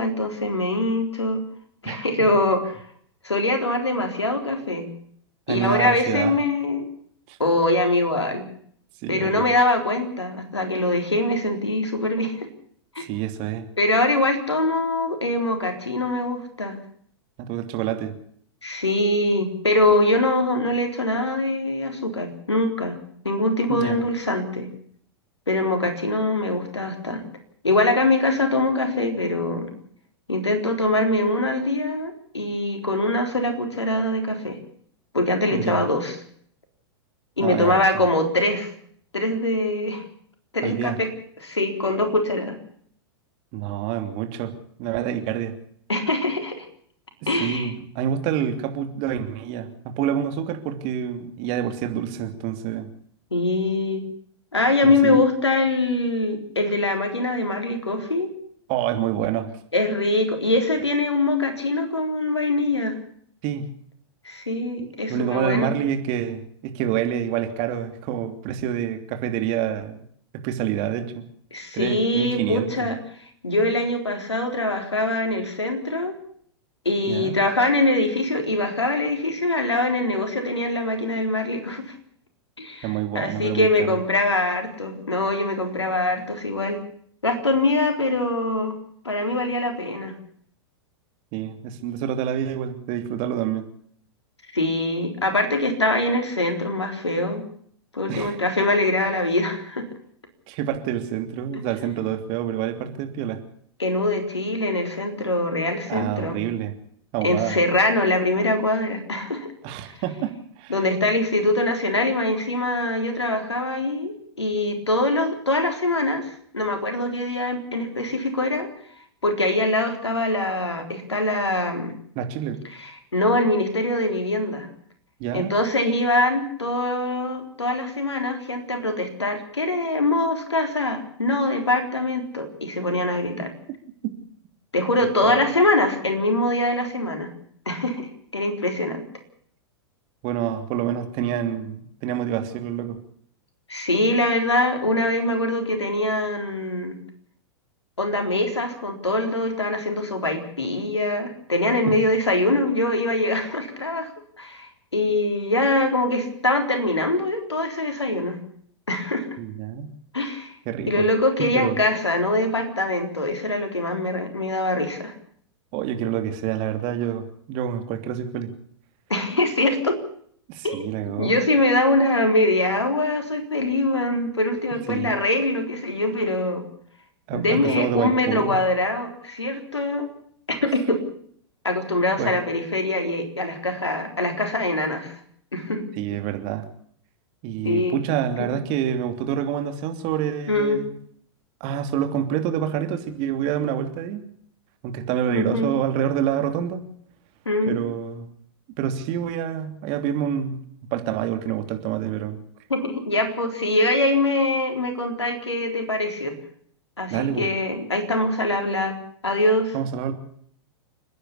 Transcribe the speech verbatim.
entonces me hincho, pero solía tomar demasiado café En y la ahora a veces universidad. me... Oye, a mí igual, Sí, pero no me horrible. daba cuenta hasta que lo dejé y me sentí súper bien. Sí, eso es. Pero ahora igual tomo eh, mocachino, me gusta. Ah, ¿te gusta el chocolate? Sí, pero yo no, no le echo nada de azúcar, nunca, ningún tipo de Ya. endulzante. Pero el mocachino me gusta bastante. Igual acá en mi casa tomo café, pero intento tomarme uno al día y con una sola cucharada de café, porque antes le echaba Ya. dos y me No, es tomaba harto. como tres, tres de Al tres día. cafés, sí, con dos cucharadas. No, es mucho. Una gata de taquicardia. Sí, a mí me gusta el cappuccino de vainilla. Tampoco le pongo azúcar porque ya de por sí es dulce, entonces. Y... Ay, a Pero mí me sí. gusta el, el de la máquina de Marley Coffee. Oh, es muy bueno. Es rico. Y ese tiene un mocachino con vainilla. Sí. Sí, es Lo único súper malo del bueno. Marley es que, es que duele, igual es caro. Es como precio de cafetería especialidad, de hecho. Tres mil Sí, quinientos pucha. Yo el año pasado trabajaba en el centro y ¿Ya? trabajaba en el edificio y bajaba el edificio y al lado en el negocio tenían la máquina del Marley Coffee. Es muy bueno, Así pero que muy me caro. compraba harto. No, yo me compraba hartos igual. Gasto hormiga, pero para mí valía la pena. Sí, es, de eso trata la vida igual, de disfrutarlo también. Sí, aparte que estaba ahí en el centro, más feo. Por último, el café me alegraba la vida. ¿Qué parte del centro? O sea, el centro todo es feo, pero igual hay parte de piola. En U de Chile, en el centro, Real Ah, Centro. horrible. En Ahumada. Serrano, la primera cuadra. Donde está el Instituto Nacional y más encima yo trabajaba ahí y todos los, todas las semanas, no me acuerdo qué día en, en específico era, porque ahí al lado estaba la, está la, La Chile. no, el Ministerio de Vivienda. ¿Ya? Entonces iban todo- todas las semanas gente a protestar, queremos casa, no departamento, y se ponían a gritar. Te juro, todas las Oh. semanas, el mismo día de la semana. Era impresionante. Bueno, por lo menos tenían, tenían motivación los locos. Sí, la verdad, una vez me acuerdo que tenían onda mesas con toldo, estaban haciendo sopaipilla, tenían el medio desayuno, yo iba llegando al trabajo y ya como que estaban terminando ¿eh? todo ese desayuno. Ya. Qué Y los rico. locos querían Pero, casa, no departamento, eso era lo que más me, me daba risa. oh, yo quiero lo que sea, la verdad, yo, yo con cualquiera soy feliz. ¿Es cierto? Sí, la Yo cagó. si me da una media agua, soy feliz, weón. Por último después la Sí. arreglo, qué sé yo, pero A- Acá somos deme de un metro Maipú. cuadrado, ¿cierto? Acostumbrados a la Bueno, periferia y a las cajas, a las casas enanas. sí, es verdad. Y pucha, Sí. la verdad es que me gustó tu recomendación sobre... Mm, Ah, son los completos de pajaritos, así que voy a darme una vuelta ahí. Aunque está medio peligroso ujú, alrededor de la rotonda. mm. Pero, pero sí voy a, voy a pedirme un paltamayo porque no me gusta el tomate, pero Ya, pues si llegáis ahí me, me contáis qué te pareció. dale, Así pues, que ahí estamos al habla. Adiós. vamos a hablar.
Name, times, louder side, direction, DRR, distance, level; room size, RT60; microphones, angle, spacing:
voice 1, 0.0-1.4 1.8-2.8 3.2-4.9 5.5-6.9 7.4-8.4 9.1-12.5 12.9-13.0 13.8-16.8 18.6-23.0 23.2-24.7 25.5-27.2 27.6-29.7 30.3-34.6 35.1-36.2 37.4-38.7 39.1-40.0 40.5-41.1 41.4-42.6 45.9-46.7 47.3-47.7 53.3-54.1 54.5-58.3 59.7-63.0 64.2-65.7 71.5-73.0 73.4-76.2 76.8-81.9 82.6-86.8 87.2-88.7 89.0-90.1 94.5-97.4 97.9-99.8 103.8-106.4 107.2-109.5 110.7-118.7 119.2-122.0 122.8-124.7 125.3-133.5 134.7-137.3 137.7-139.0 143.7-147.0 148.0-154.1 154.4-158.4 158.9-159.3 160.1-160.5 160.9-165.1 169.1-170.0 170.6-170.8 171.2-176.6 177.3-180.1 180.5-181.0 181.6-185.2 185.5-185.8 187.6-188.0 190.5-190.8 195.3-195.7 197.5-197.8 202.7-206.3 207.0-209.0 209.2-209.8, left 2 dB, 85° left, 5 dB, 4.0 m, -23 dB
voice 2, 1.8-2.3 5.5-6.4 7.3-7.4 9.0-9.5 13.0-13.7 17.4-18.1 23.7-24.0 35.5-35.8 37.4-37.8 40.6-41.0 43.5-44.5 44.8-45.5 47.2-52.9 54.8-55.2 58.7-59.5 63.4-63.7 65.1-70.0 70.3-71.3 71.7-72.9 77.1-77.4 82.8-84.0 91.3-93.6 98.1-98.4 100.5-103.4 105.9-106.7 107.1-107.6 109.6-110.7 122.1-122.6 125.2-125.5 135.2-135.5 140.2-143.0 151.9-152.0 159.4-159.9 160.6-161.0 161.4-161.8 165.7-168.5 170.5-171.4 174.9-175.1 177.3-178.6 182.2-182.3 186.0-186.7 187.4-190.9 191.6-194.2 194.8-196.8 197.7-198.3 198.8-202.4 207.1-207.5 209.7-210.1, right 10 dB, 40° right, 7 dB, 3.0 m, -27 dB
29.5 x 10.0 x 8.6 m, 0.63 s
figure-of-eight pair, 100°, 14 cm